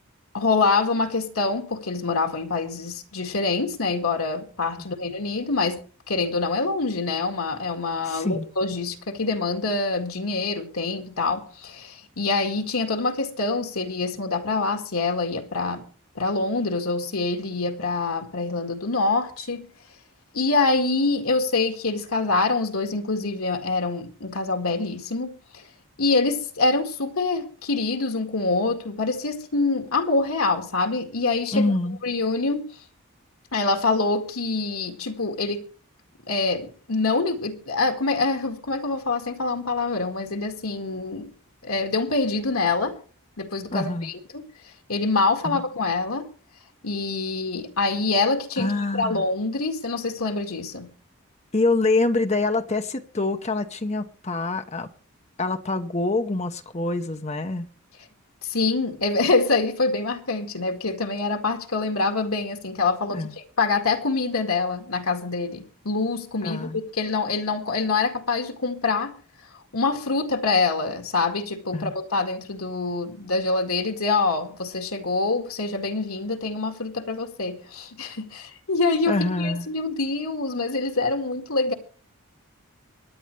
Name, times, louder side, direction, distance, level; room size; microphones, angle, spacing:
voice 1, 0.3-5.8 6.1-15.9 16.2-19.7 20.3-25.6 26.0-31.7 32.0-32.7 33.5-35.6 36.3-41.3 41.6-42.9 43.4-44.5 44.9-46.3 46.8-50.9 58.4-63.2 63.6-69.1 69.7-81.7, left 3 dB, 75° left, 2.0 m, -25 dB
voice 2, 8.1-8.5 31.5-32.0 43.7-44.1 45.4-45.6 48.6-49.2 51.5-54.9 55.4-57.7 63.1-63.3 66.4-66.8 71.7-71.9 79.1-79.7, left 2 dB, 30° left, 0.9 m, -25 dB
24.5 x 9.8 x 3.3 m
head